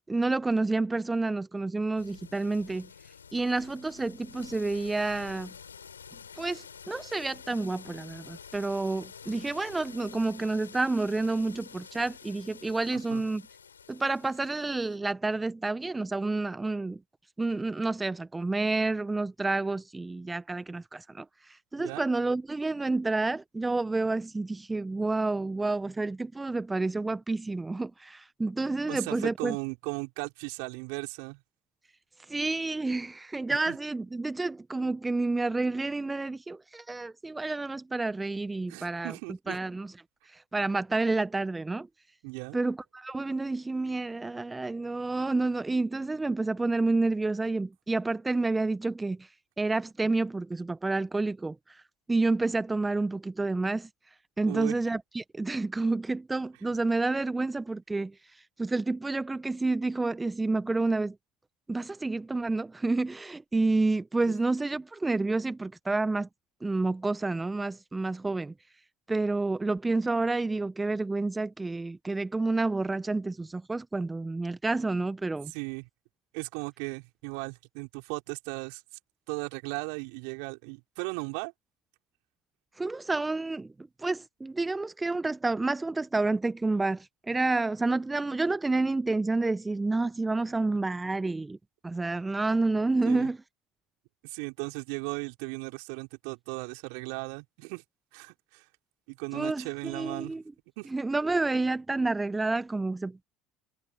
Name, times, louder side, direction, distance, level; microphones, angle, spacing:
voice 1, 0.1-2.9 3.3-5.5 6.3-13.4 13.9-17.0 17.4-29.6 32.3-39.1 39.5-39.9 40.3-41.9 42.5-49.3 49.6-51.8 52.1-53.9 54.4-61.1 61.7-66.3 66.6-68.5 69.1-75.5 82.8-83.7 84.0-91.6 91.8-93.4 99.3-100.4 100.9-103.2, right 3 dB, 15° right, 1.3 m, -29 dB
sound 1, 2.0-15.0, left 7 dB, 80° left, 5.6 m, -49 dB
voice 2, 12.9-13.2 21.8-22.0 28.9-31.4 33.5-33.8 38.7-39.6 42.2-42.6 54.4-54.8 64.3-64.4 75.5-75.9 76.3-78.8 79.3-81.5 93.0-93.3 94.2-97.8 98.1-98.6 99.1-100.3 100.8-100.9, right 40 dB or more, 60° right, 4.5 m, -37 dB
figure-of-eight pair, 65°, 0 cm